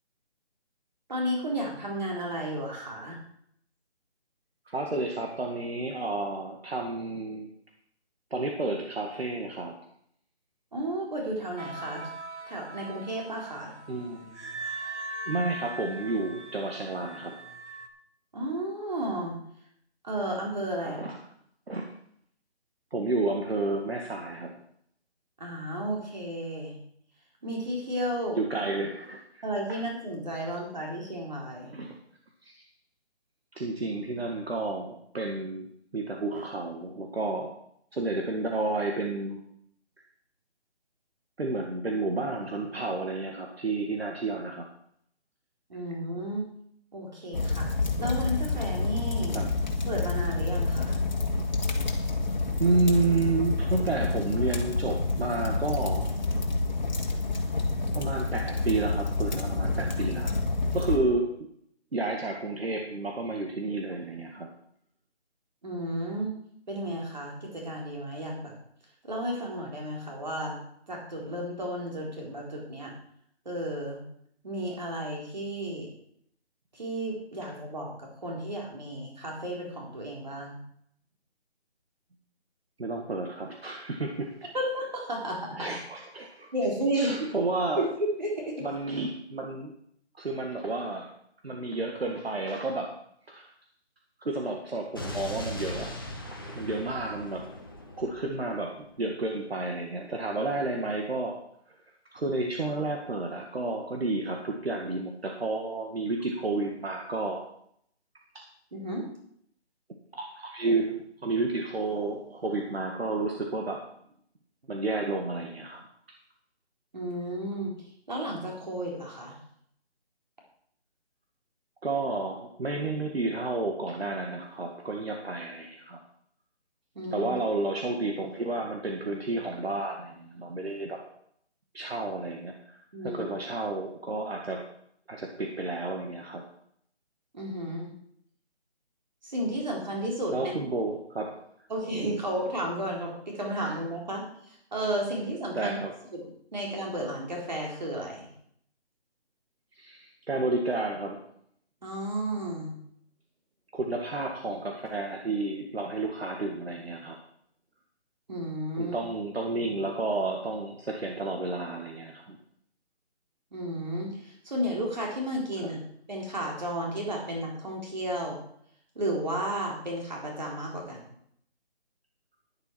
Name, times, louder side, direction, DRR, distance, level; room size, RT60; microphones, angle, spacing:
voice 1, 1.1-3.2 10.7-12.0 12.5-13.8 18.3-19.4 20.0-21.0 25.4-26.8 27.4-28.4 29.4-31.7 45.7-46.5 46.9-47.7 48.0-49.4 49.9-51.0 65.6-66.3 66.7-68.5 69.0-70.6 70.9-72.9 73.5-74.0 74.4-75.9 76.7-80.6 84.5-85.7 86.5-87.3 87.8-88.4 108.7-109.0 116.9-117.7 118.1-119.4 127.0-127.3 132.9-133.2 137.3-137.9 139.2-140.5 141.7-145.7 146.1-146.2 146.5-148.3 151.8-152.7 158.3-159.0 163.5-165.8 166.1-168.4 169.0-171.0, right 1 dB, 40° right, -1 dB, 3.9 m, -33 dB
voice 2, 4.7-7.5 8.3-9.7 13.9-14.5 15.3-17.3 20.8-21.2 21.7-21.9 22.9-24.5 28.3-29.4 29.7-29.8 30.4-30.5 31.7-32.0 32.4-32.6 33.5-37.5 37.9-39.4 41.4-44.7 49.3-49.5 52.6-56.1 57.9-60.3 60.7-61.3 61.9-64.5 82.8-84.3 85.5-86.5 86.9-87.8 88.6-89.7 90.2-91.1 91.4-92.9 93.3-93.5 94.2-95.9 96.3-97.4 98.0-101.4 102.1-107.5 108.3-108.4 110.1-113.8 114.7-115.8 121.8-126.0 127.1-131.0 131.7-134.6 135.1-136.4 140.3-141.3 143.5-143.8 145.5-145.9 149.7-151.2 153.7-157.2 158.8-162.4, right 2 dB, 65° right, 1 dB, 2.0 m, -31 dB
sound 1, 11.6-17.9, right 2 dB, 85° right, 1.6 m, -40 dB
sound 2, 47.3-61.0, left 3 dB, 40° left, 1.9 m, -28 dB
Explosion, 95.0-99.0, left 1 dB, 20° left, 1.0 m, -39 dB
11.5 x 11.0 x 4.6 m, 0.68 s
figure-of-eight pair, 180°, 34 cm